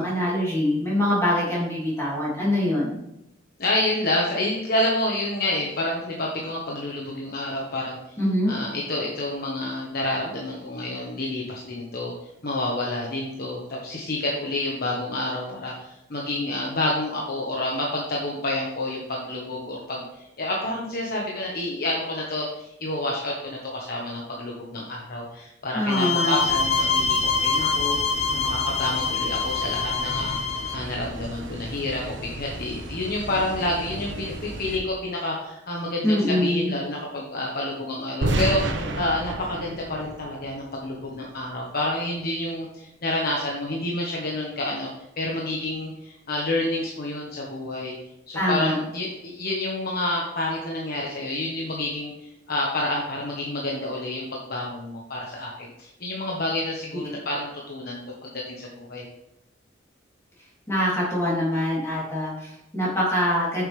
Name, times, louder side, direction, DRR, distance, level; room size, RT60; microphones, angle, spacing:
voice 1, 0.0-3.0 8.2-8.5 25.7-26.4 36.0-36.7 48.3-48.7 56.9-57.2 60.7-63.7, left 1 dB, 15° left, -6 dB, 3.2 m, -24 dB
voice 2, 3.6-8.0 8.4-12.1 12.4-44.9 45.2-47.9 48.3-59.0, left 1 dB, 55° left, -2 dB, 1.3 m, -29 dB
sound 1, 25.9-30.8, left 4 dB, 35° left, 0.7 m, -25 dB
sound 2, 26.4-34.8, right 1 dB, 90° right, 1.4 m, -37 dB
sound 3, 38.2-41.2, right 1 dB, 70° right, 1.1 m, -28 dB
8.9 x 7.2 x 3.4 m, 0.87 s
head